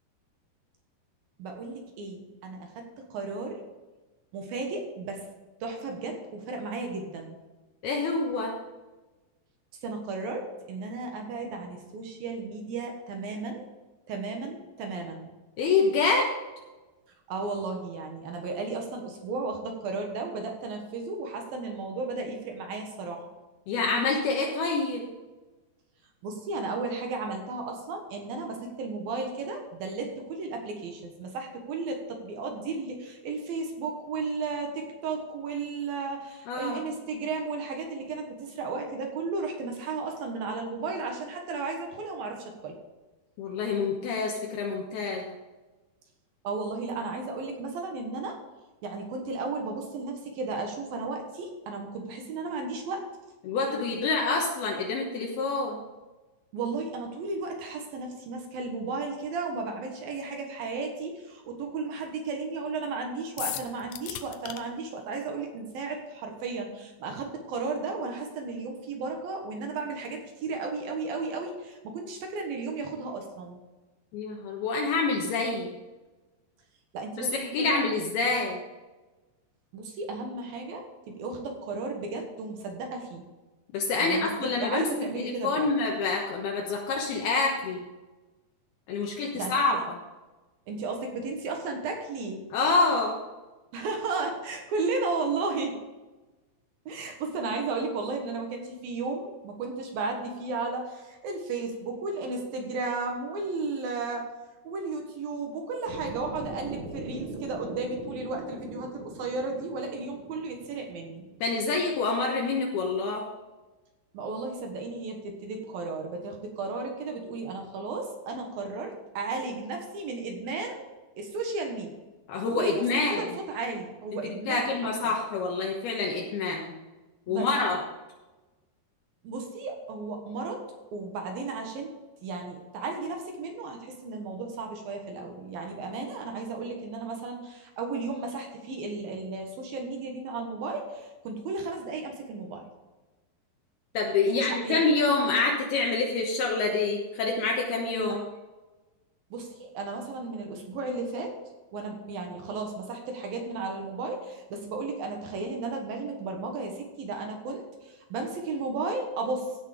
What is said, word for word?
باقول لِك إيه، أنا أخدت قرار مفاجئ بس تحفة بجد وفرق معايا جدًا. إيه هو؟ بُصّي أنا قررت إن أنا أبعد عن السوشيال ميديا تمامًا، تمامًا، تمامًا. إيه بجد؟ آه والله، يعني أنا بقى لي أصلًا أسبوع واخدة القرار ده وبدأت أنفّذه وحاسة إن الموضوع بدأ يفرق معايا الصراحة. يا عملتِ إيه طيب؟ بُصّي، أنا أول حاجة عملتها أصلًا إن أنا مسكت الموبايل كده دلّتت كل الapplications، مسحت كل التطبيقات دي ال الفيسبوك والتيك توك وال آه. الإنستجرام والحاجات اللي كانت بتسرق وقتي ده كله، رُحت ماسحاها أصلًا من على الموبايل عشان حتى لو عايزة أدخلها ما أعرفش أدخلها. والله ممتاز، فكرة ممتازة. آه والله لأ، أنا عايزة أقول لِك مثلًا إن أنا يعني كنت الأول بابُص لنفسي كده أشوف أنا وقتي أنا م كنت باحس إن أنا ما عنديش وقت. الوقت بيضيع أصلًا قدام التليفون. والله أنا طول الوقت حاسة نفسي ماسكة الموبايل كده وما باعملش أي حاجة في حياتي، وط كل ما حد يكلمني أقول له أنا ما عنديش وقت، أنا ما عنديش وقت، أنا ما عنديش وقت، عايزة أقول لِك من ساعة حرفيًا ما أخدت القرار ده وأنا حاسة إن اليوم فيه بركة، وإن أنا باعمل حاجات كتيرة أوي، أوي، أوي، أوي، ما كنتش فاكرة إن اليوم ياخدها أصلًا. يا نهار! وأنا هاعمل زيِّك. لأ أنتِ بس لازم احكي لي تبتدي أعمل إزاي؟ بُصّي أهم حاجة تبقي واخدة القرار بجد ومصدقة فيه، بس أنا يعني أصلًا بُصّي لمّا لازم بامسك تعملي كده التليفون بجد. ما ب ما باتذكرش الأكل. أنا مشكلتي يعني صعبة. أنتِ قصدِك بتنسي أصلًا تاكلي. آه. كلنا والله. بُصّي أنا عايزة أقول لِك والله إن أنا ما كانش في يوم ما كنتش باعدّي فيه على الفيسبوك والإنستجرام وال واليوتيوب وكل حاجة، وأقعد أقلِّب في الreels كده قدّامي طول الوقت الفيديوهات القصيرة دي، والاقي اليوم كله يتسرق مني. ده أنا زيِّك وأمَرّ منِّك والله. ما والله صدقيني هي بتبتدي بقرار، بتاخدي قرارِك كده بتقولي أنا خلاص أنا قررت أعالج نفسي من إدمان السوشيال ميديا، هو وتقولي لنفسِك كده إدمان. بصوت عالي، هو أنتِ جبتيها إدمان كلمة حرفيًا. صح والله فعلًا إدمان بس. ومرض. بُصّي هو مرض وبعدين عشان ت يعني تعالجي نفسِك منه هتحسي إن الموضوع صعب شوية في الأول، يعني بأمانة أنا عايزة أقول لِك إن أنا مثلًا أول يوم مسحت فيه ال السوشيال ميديا دي من على الموبايل، كنت كل خمس دقايق أمسك الموبايل. طب ومش يعني ع كام يعني يوم قعدتِ تعملي في الشغلة دي؟ خدت معاكِ كام لأ يوم؟ بُصّي أنا مثلًا من الأسبوع اللي فات وأنا ب يعني خلاص مسحت الحاجات من على الموبايل، بس باقول لِك أنا تخيلي إن أنا دماغي متبرمجة يا ستي، ده أنا كنت بامسك الموبايل أبُص.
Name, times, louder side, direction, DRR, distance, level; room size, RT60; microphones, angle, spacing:
voice 1, 1.4-3.6 4.3-5.3 5.6-7.4 9.8-13.7 14.1-15.3 17.3-23.3 26.2-42.8 46.4-48.4 48.8-53.0 56.5-73.6 76.9-77.8 79.7-83.2 84.0-85.7 89.4-89.9 90.7-92.4 93.7-95.8 96.9-104.3 104.6-111.2 114.1-120.9 121.2-121.9 122.5-122.9 123.1-124.7 125.0-125.2 127.3-127.5 129.2-130.6 130.9-131.9 132.2-142.7 144.3-144.8 148.0-148.2 149.3-151.3 151.7-159.5, right 3 dB, 65° right, 3 dB, 3.0 m, -34 dB
voice 2, 7.8-8.5 15.6-16.3 23.7-25.0 36.5-36.8 43.4-45.4 53.4-55.8 74.1-75.8 77.2-78.6 83.7-84.9 85.2-87.8 88.9-90.0 92.5-93.2 111.4-113.3 122.3-123.3 124.5-126.8 127.3-127.8 143.9-148.2, left 3 dB, 70° left, 0 dB, 3.0 m, -27 dB
sound 1, 63.4-64.6, left 12 dB, 90° left, 3.1 m, -35 dB
sound 2, 105.8-112.0, right 3 dB, 85° right, 1.1 m, -41 dB
16.0 x 6.6 x 5.1 m, 1.2 s
omnidirectional pair, 4.9 m